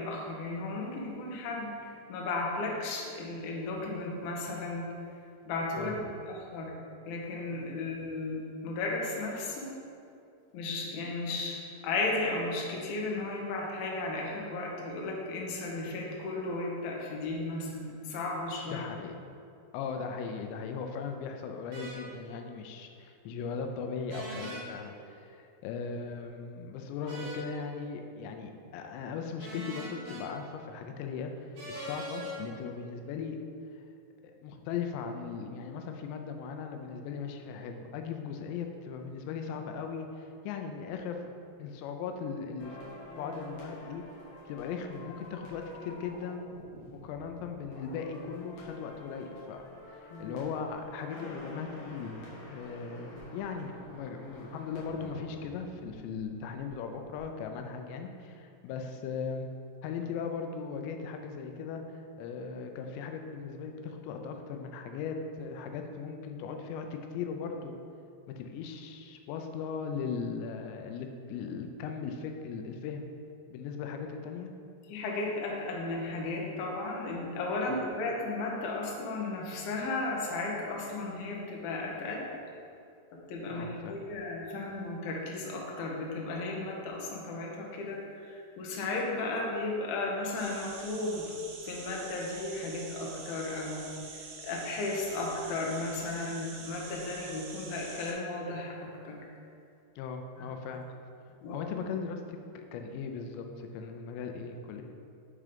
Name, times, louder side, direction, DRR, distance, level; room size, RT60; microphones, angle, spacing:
voice 1, 0.0-4.9 5.5-6.0 6.3-6.7 7.1-9.7 10.5-18.8 50.1-50.3 74.9-82.3 83.3-91.2 91.6-98.8 99.0-99.2 100.4-100.5 101.4-101.7, left 2 dB, 75° left, -2 dB, 2.4 m, -35 dB
voice 2, 18.7-19.2 19.7-33.4 33.8-33.9 34.4-41.2 41.6-42.7 43.2-44.0 44.5-46.4 46.7-49.6 49.9-59.5 59.8-67.7 68.3-73.1 73.5-74.5 77.7-77.8 83.5-84.0 100.0-100.9 101.5-104.8, left 5 dB, 90° left, 5 dB, 2.8 m, -38 dB
sound 1, 21.7-22.0 24.1-24.6 27.1-27.5 29.4-30.2 31.5-32.4, equal, 50° right, 2.2 m, -41 dB
sound 2, 42.6-56.7 57.0-57.2, left 1 dB, 60° left, 2.1 m, -48 dB
sound 3, 90.4-98.1, right 4 dB, 85° right, 2.8 m, -46 dB
6.7 x 3.6 x 5.0 m, 2.5 s
omnidirectional pair, 5.0 m